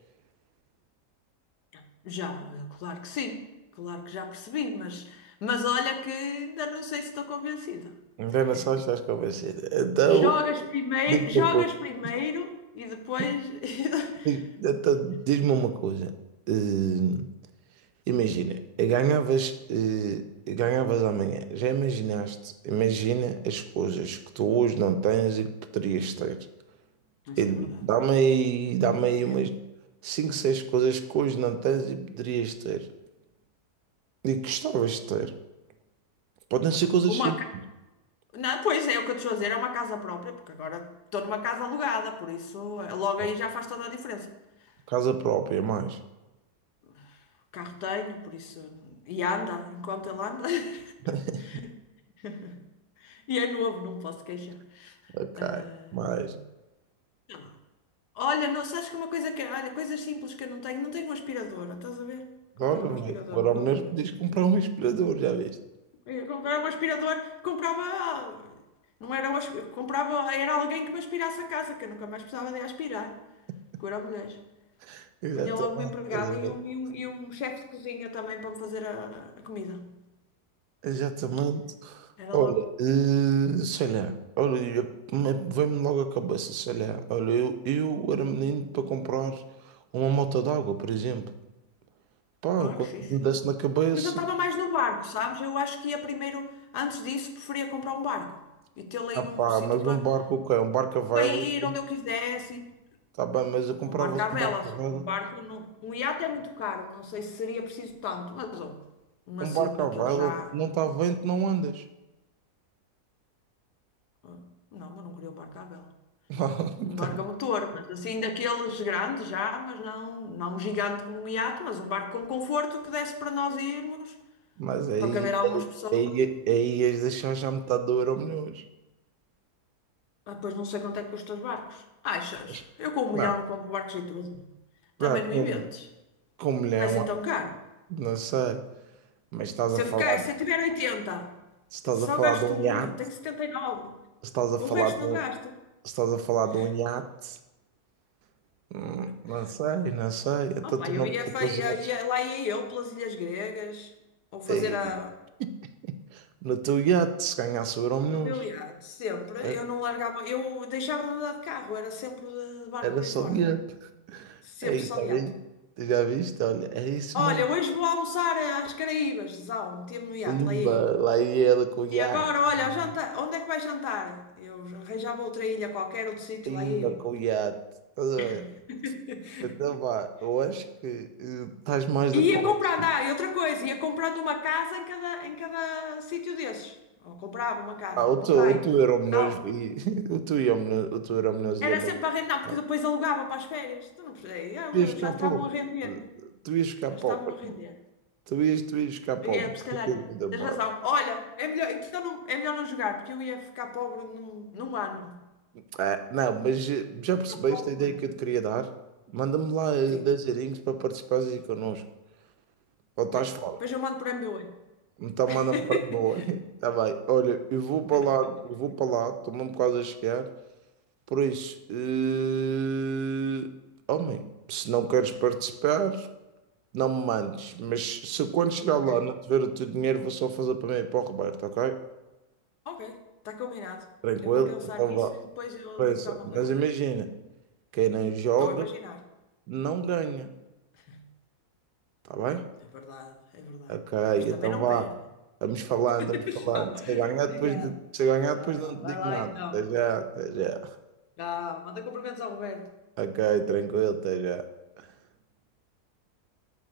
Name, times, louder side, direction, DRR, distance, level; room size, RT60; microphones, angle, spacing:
voice 1, 1.7-3.4 3.8-8.0 8.5-8.7 10.1-14.3 27.3-27.7 29.2-29.4 37.0-37.3 38.3-44.3 47.0-47.2 47.5-51.2 51.4-51.7 52.2-52.6 53.0-55.9 56.2-56.4 57.3-57.5 58.1-62.3 62.6-63.9 66.1-68.6 69.0-73.2 73.8-74.4 75.3-79.9 82.2-82.5 92.6-93.1 93.9-98.4 98.8-100.0 101.1-102.6 103.9-108.8 109.3-110.5 114.2-115.9 116.8-124.1 125.0-126.3 130.3-134.5 135.0-135.8 136.8-137.6 139.7-141.3 141.9-144.0 144.6-145.5 149.3-149.4 150.6-153.9 154.3-155.1 158.1-163.4 164.4-165.2 167.1-170.8 171.9-177.0 178.2-179.6 182.1-186.8 187.0-188.6 189.1-189.3 191.6-196.1 196.9-197.8 199.2-205.2 207.5-207.9 209.9-210.1 213.1-213.3 213.6-214.5 215.3-216.3 228.7-229.0 232.7-233.0 233.2-233.9 234.2-235.0 235.4-236.4 238.4-239.0 240.9-241.0 242.7-243.7 244.2-244.9 246.0-247.7 248.3-249.6 251.2-252.7, left 6 dB, 85° left, 6 dB, 1.4 m, -32 dB
voice 2, 8.2-10.3 11.1-11.6 14.3-16.1 16.5-17.3 18.1-26.4 27.4-29.5 30.0-32.9 34.2-35.3 36.5-37.3 44.9-46.0 51.1-51.5 55.1-55.6 55.9-56.3 62.6-65.6 74.8-76.5 80.8-82.1 82.3-89.4 89.9-91.3 92.4-94.2 99.1-101.4 103.2-105.1 109.4-111.8 116.3-117.2 124.6-125.6 125.9-128.6 133.1-133.3 135.0-135.6 136.4-137.1 137.9-138.7 139.3-140.2 141.7-142.9 144.2-145.2 145.8-147.4 148.7-151.1 151.4-151.8 154.5-154.8 155.4-155.5 155.8-158.4 159.4-159.6 162.8-165.3 165.8-167.4 170.3-172.2 176.5-177.6 178.0-178.4 179.4-182.3 188.0-191.9 192.5-192.6 194.7-195.5 195.8-196.0 196.4-197.2 197.4-197.6 198.3-199.5 199.9-200.6 205.5-208.7 209.1-211.8 213.0-213.6 215.0-220.3 221.1-223.5 223.9-226.1 226.7-231.8 234.0-235.2 235.8-237.1 237.7-238.7 239.5-240.3 242.1-242.5 243.7-244.9 245.4-250.7 253.0-254.4, right 8 dB, 85° right, 9 dB, 1.2 m, -27 dB
8.7 x 3.4 x 6.4 m, 1.0 s
omnidirectional pair, 1.7 m